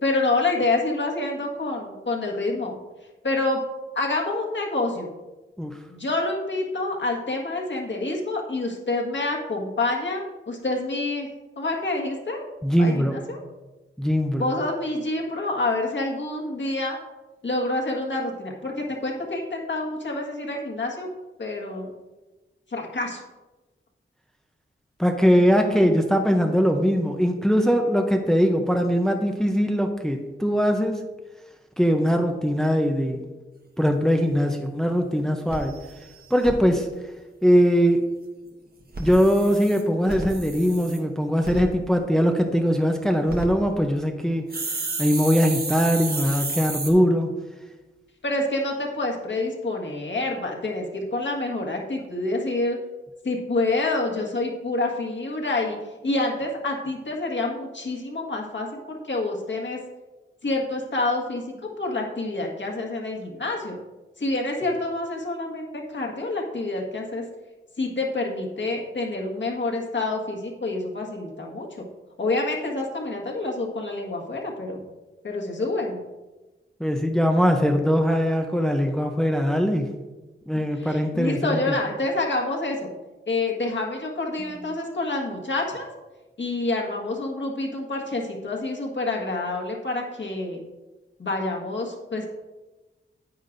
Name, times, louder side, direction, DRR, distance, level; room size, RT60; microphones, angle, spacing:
voice 1, 0.0-2.7 3.2-3.6 3.9-5.1 5.9-11.3 11.6-12.4 12.8-13.4 14.4-17.0 17.4-21.1 21.4-21.9 22.7-23.2 48.2-52.8 53.2-55.8 56.0-59.8 60.4-61.4 61.8-63.8 64.2-67.2 67.8-71.9 72.2-74.8 75.2-76.0 80.8-82.9 83.3-85.9 86.4-90.6 91.2-92.3, left 2 dB, 60° left, -1 dB, 1.7 m, -27 dB
voice 2, 12.6-13.1 14.0-14.5 25.0-31.0 31.8-33.2 33.8-35.7 36.3-36.9 37.4-38.0 39.0-44.5 45.0-47.3 76.8-79.9 80.5-81.8, equal, ahead, 4 dB, 0.6 m, -21 dB
sound 1, 34.3-34.4 34.8-34.9 35.1-35.2 35.5-36.5 38.8-41.0 41.4-41.6 43.1-43.5 44.5-46.9, right 3 dB, 45° right, 1.3 m, -32 dB
9.5 x 9.5 x 2.6 m, 1.2 s
wide cardioid pair, 115°, 21 cm